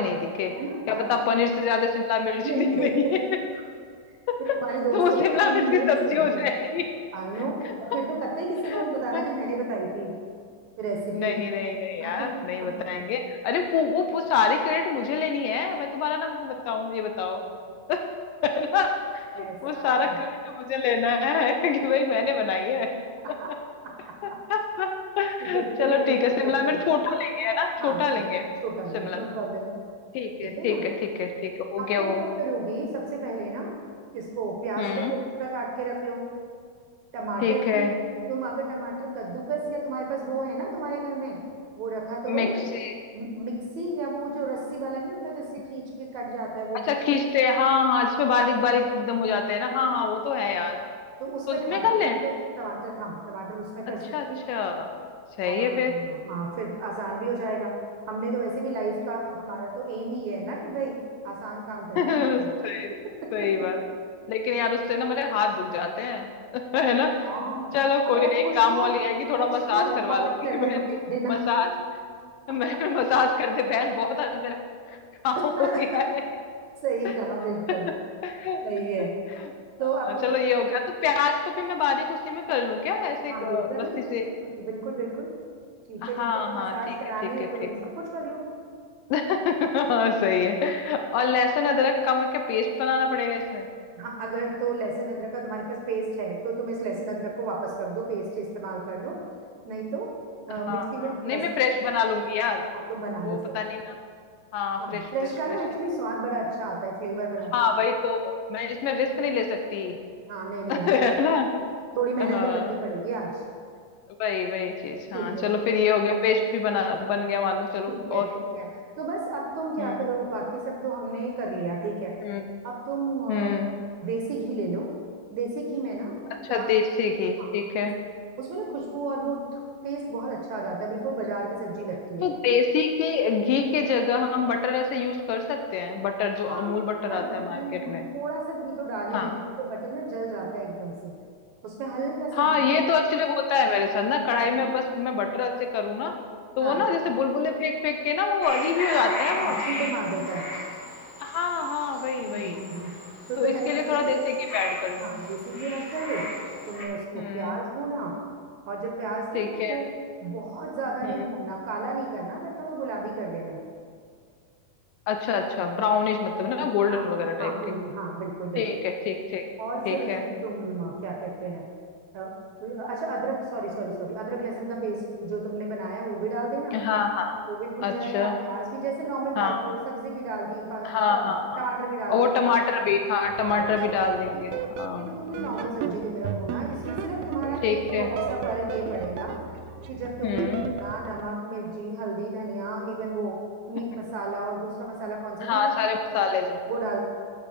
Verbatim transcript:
नहीं दिखे, क्या पता पनीर से ज्यादा शिमला मिर्च दिख रही है तो शिमला मिर्च की सब्जी हो जाएगी। नहीं नहीं नहीं यार नहीं बताएंगे। अरे वो वो, वो सारी क्रेडिट मुझे लेनी है, मैं तुम्हारा नाम क्यों बताऊं, ये बताओ वो सारा क्रेडिट मुझे लेना है कि भाई मैंने बनाई है चलो ठीक है, शिमला मिर्च छोटा लेंगे है ना, छोटा लेंगे शिमला। ठीक है ठीक है ठीक है ठीक है, हो गया वो। सबसे पहले ना इसको प्याज को काट के रख लो, टमाटर ठीक है, तुम अगर टमाटर कद्दूकस या तुम्हारे पास वो है ना तुम्हारे घर में वो रखा तो मिक्सी मिक्सी या वो जो रस्सी वाला नहीं होता जिससे खींच के कट जाता है, अच्छा खींचते हैं, हाँ हाँ इसमें बारीक बारीक एकदम हो जाते हैं ना, हाँ हाँ वो तो है यार, तो उसमें कर लें टमाटर, हाँ टमाटर उसमें। अच्छा अच्छा सही है फिर, हाँ फिर आसान भी हो जाएगा। हमने तो वैसे भी लाइफ का हमारा तो एम ही है ना कि भाई आसान काम करें सही बात, लेकिन यार उससे ना मेरे हाथ दुख जाते हैं है ना। चलो कोई नहीं, काम वाली आएगी थोड़ा मसाज करवा लूंगी मैं, मसाज मैं मसाज करते बहन बहुत आज मेरा काम हो गया है। सही कहा सही है। तो चलो ये हो गया, तो प्याज को भी मैं बारीक उसी में कर लूं क्या, ऐसे बस्ती से? बिल्कुल बिल्कुल हाँ हाँ ठीक है ठीक है ठीक हाँ सही है। और लहसुन अदरक का मुझे पेस्ट बनाना पड़ेगा इसमें? हाँ अगर तो लहसुन अदरक का तुम्हारे पास पेस्ट है तो तुम इस लहसुन अदरक को वापस कर दो, पेस्ट इस्तेमाल कर दो, नहीं तो हाँ, नहीं मैं फ्रेश बना लूंगी यार, तो बना वो पता नहीं ना, हाँ फ्रेश फ्रेश का एक्चुअली स्वाद बड़ा अच्छा आता है, फ्लेवर बड़ा। हाँ वही तो, मैं इसमें रिस्क नहीं ले सकती। हाँ नहीं ना थोड़ी मेहनत करनी पड़ेगी आज, वही वही चीज। हाँ चलो फिर ये हो गया, पेस्ट भी बना बन गया मालूम। चलो और तो बस अब तुम क्या करो, बाकी सब तो हमने कर लिया ठीक है, अब तुम देसी घी ले लो, देसी घी में ना, अच्छा देसी घी ठीक है, उसमें खुशबू और वो टेस्ट बहुत अच्छा आ जाता है, बिल्कुल बाजार की सब्जी लगती है। तो देसी के घी के जगह हम बटर ऐसे यूज कर सकते हैं, बटर जो अमूल बटर आता है मार्केट में, थोड़ा सा घी तो डालना, हाँ तो बटर में जल जाता है एकदम से, उसमें हल्का सा। हाँ ये तो एक्चुअली होता है मेरे साथ ना, कढ़ाई में बस मैं बटर ऐसे करूँ ना तो वो ना जैसे बुलबुले फेंक फेंक के ना वो अजीब ही हो जाते हैं, हाँ हाँ वही वही, तो इसके लिए थोड़ा देसी घी ऐड कर लो। प्याज भूना, और जब प्याज ठीक है बहुत ज्यादा नहीं भूनना, काला नहीं करना, मतलब वो गुलाबी कर देना। अच्छा अच्छा ब्राउनिश मतलब ना गोल्डन वगैरह टाइप के, हाँ बिल्कुल ठीक है ठीक ठीक ठीक है। तुम क्या कहते हैं, अच्छा अदरक सॉरी सॉरी सॉरी अदरक लहसुन का पेस्ट जो तुमने बनाया वो भी डाल देना। हाँ हाँ अच्छा प्याज भी जैसे नॉर्मल सब्जी भी डाल दी, हाँ हाँ टमाटर भी डाल, और टमाटर भी, हाँ टमाटर भी डाल देंगे, हाँ ठीक है। कि जब तुम नमक मिर्ची हल्दी धनिया इवन वो मीट मसाला और दूसरा मसाला कौन सा, हाँ सारे मसाले वो डाल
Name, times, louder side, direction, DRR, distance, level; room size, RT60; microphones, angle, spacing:
voice 1, 0.0-0.5 0.9-3.2 4.3-4.6 4.9-6.9 7.7-7.8 8.7-8.8 9.1-9.3 11.1-17.4 17.9-18.0 18.4-22.9 23.3-23.4 24.2-28.5 28.9-29.3 30.1-32.2 34.8-35.1 37.4-37.9 42.3-42.9 46.9-50.8 51.5-52.2 54.1-54.9 55.4-55.9 62.0-62.9 63.3-63.8 64.3-67.3 67.7-70.8 71.3-71.7 72.5-74.6 74.9-75.0 75.2-76.2 78.2-78.6 80.0-84.3 86.0-87.0 87.6-87.7 89.1-93.7 100.5-102.7 103.2-103.9 104.5-105.1 107.5-110.0 110.7-111.5 112.2-112.7 114.2-118.3 119.8-120.0 122.2-122.4 123.3-123.7 126.4-127.9 132.2-138.0 139.1-139.4 142.3-146.1 146.6-149.6 151.2-152.6 153.4-155.1 157.2-157.6 159.3-159.8 161.0-161.3 165.1-167.5 168.6-169.4 169.9-170.2 176.7-177.4 177.8-178.3 179.4-179.7 180.8-181.6 182.1-184.5 184.8-185.1 187.6-188.1 190.2-190.6 195.4-196.6, left 5 dB, 80° left, 6 dB, 2.1 m, -25 dB
voice 2, 0.6-1.3 2.4-3.1 4.5-6.4 7.1-10.1 10.8-11.4 12.0-12.9 19.4-20.2 21.7-21.8 23.2-23.5 23.8-24.4 25.4-26.9 27.8-28.2 28.6-29.7 30.4-30.8 31.8-33.7 34.1-36.2 37.1-37.9 38.3-41.4 41.7-42.6 43.1-46.9 49.7-49.9 50.4-50.6 51.2-54.5 55.4-57.7 58.1-61.0 61.2-62.5 63.4-63.5 67.2-67.8 68.1-68.9 69.4-71.4 75.4-75.8 76.8-77.9 78.6-79.1 79.8-80.4 83.3-84.2 84.4-85.3 85.9-86.2 86.5-88.4 94.0-99.2 99.7-100.1 100.5-101.4 102.7-103.6 104.8-107.5 110.3-111.0 112.0-113.4 115.1-115.6 117.9-118.7 119.0-122.1 122.6-123.5 124.0-124.9 125.3-126.1 126.5-126.7 127.4-127.8 128.4-132.3 136.5-136.8 137.1-141.1 141.6-142.6 144.4-144.7 146.6-146.9 149.3-150.5 152.2-152.9 153.3-154.1 154.9-156.3 156.7-158.2 158.7-159.9 160.2-163.6 166.9-167.0 167.4-168.6 169.6-171.6 172.1-172.3 172.6-176.8 177.5-182.4 183.4-183.6 184.3-184.6 184.9-189.4 189.9-193.4 193.7-195.7 196.7-197.0, right 3 dB, 65° right, 0 dB, 2.0 m, -32 dB
sound 1, 148.4-156.8, left 1 dB, 40° left, 1.5 m, -35 dB
sound 2, 183.2-191.2, right 8 dB, 85° right, 2.4 m, -34 dB
9.9 x 6.1 x 6.9 m, 2.1 s
omnidirectional pair, 4.2 m